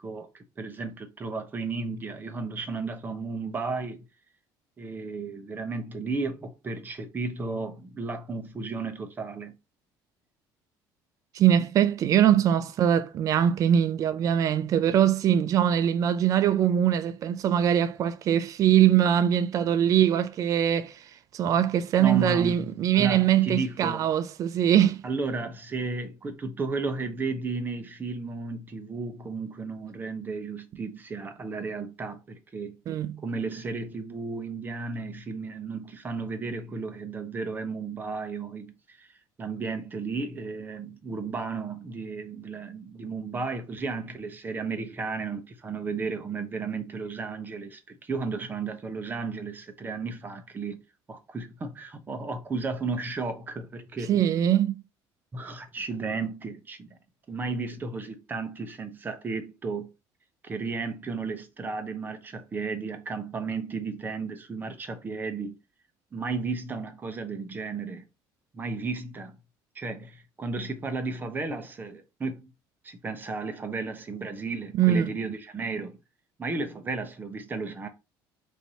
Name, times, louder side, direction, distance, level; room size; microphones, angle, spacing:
voice 1, 0.0-4.1 4.8-9.5 22.0-24.1 25.0-32.8 33.2-39.1 39.4-50.8 51.1-54.2 55.3-56.9 57.3-59.9 60.4-65.6 66.1-68.0 68.5-69.4 69.7-72.5 72.8-76.0 76.4-77.9, right 4 dB, 25° right, 0.7 m, -34 dB
voice 2, 11.4-20.9 21.3-25.0 32.9-33.2 54.1-54.7 74.7-75.1, right 10 dB, 45° right, 0.4 m, -22 dB
3.2 x 2.6 x 4.0 m
cardioid pair, 115°, 8 cm